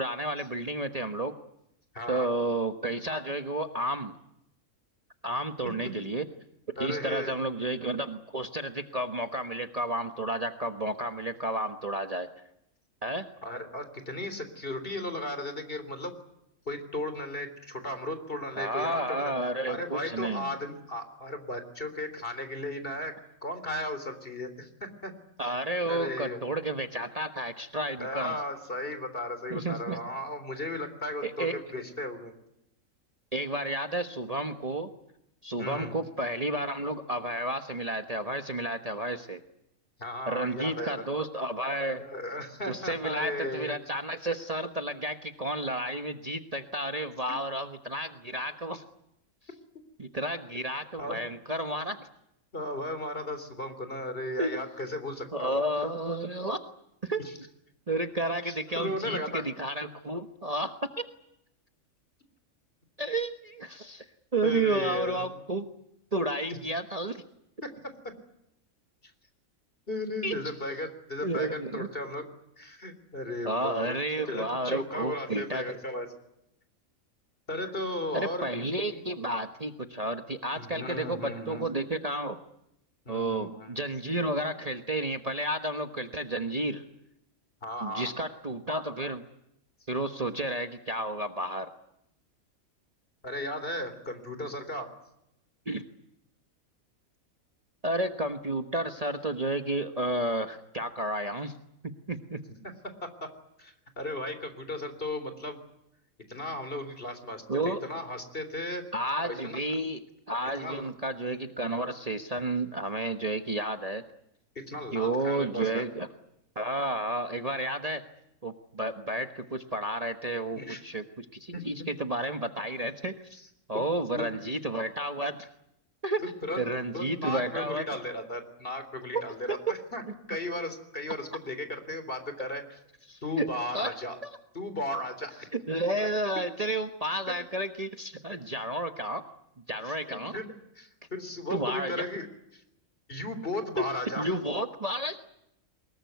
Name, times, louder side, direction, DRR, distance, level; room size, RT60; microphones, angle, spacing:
voice 1, 0.0-1.3 2.1-4.1 5.2-6.2 6.8-12.3 13.0-13.3 18.6-20.5 25.4-28.3 29.5-30.0 31.2-31.6 33.3-34.9 35.4-39.4 40.3-42.0 42.7-48.8 50.0-52.1 54.4-54.5 55.3-56.6 57.0-57.2 57.9-60.7 63.0-64.0 64.3-65.7 66.1-67.2 70.2-70.4 71.2-71.9 73.4-75.6 78.1-82.4 83.1-86.8 87.8-89.2 89.9-91.7 95.7-95.8 97.8-101.6 102.1-102.4 107.5-107.8 108.9-110.0 110.3-114.0 114.9-116.1 116.5-118.0 118.4-123.2 123.7-125.5 126.0-126.3 126.6-127.8 129.1-129.2 133.1-133.5 133.7-133.9 134.2-134.3 135.5-139.2 139.7-140.4 141.5-142.0 143.8-143.9 144.2-145.2, right 1 dB, 30° right, 7 dB, 1.3 m, -31 dB
voice 2, 1.9-2.3 6.8-7.3 13.4-16.1 16.7-19.3 19.7-23.1 23.4-25.1 25.9-26.4 28.0-32.3 35.6-36.0 40.0-41.0 42.0-43.7 51.0-51.2 52.5-55.6 58.4-59.5 64.4-65.4 66.5-66.6 69.9-72.3 72.6-74.0 74.3-76.1 77.5-78.5 78.9-79.0 80.5-81.7 83.1-83.7 84.2-84.3 87.6-88.1 93.2-94.9 102.6-102.7 103.6-105.6 106.3-108.9 109.2-109.6 110.6-110.9 114.6-115.8 120.5-120.8 121.5-121.6 123.3-123.5 124.1-124.3 126.2-126.7 126.9-130.0 130.3-132.8 133.2-134.2 134.5-135.5 137.3-137.4 139.8-142.3 142.5-142.6 143.1-144.4, left 1 dB, 40° left, 10 dB, 3.9 m, -35 dB
23.5 x 21.5 x 9.4 m, 0.81 s
omnidirectional pair, 1.4 m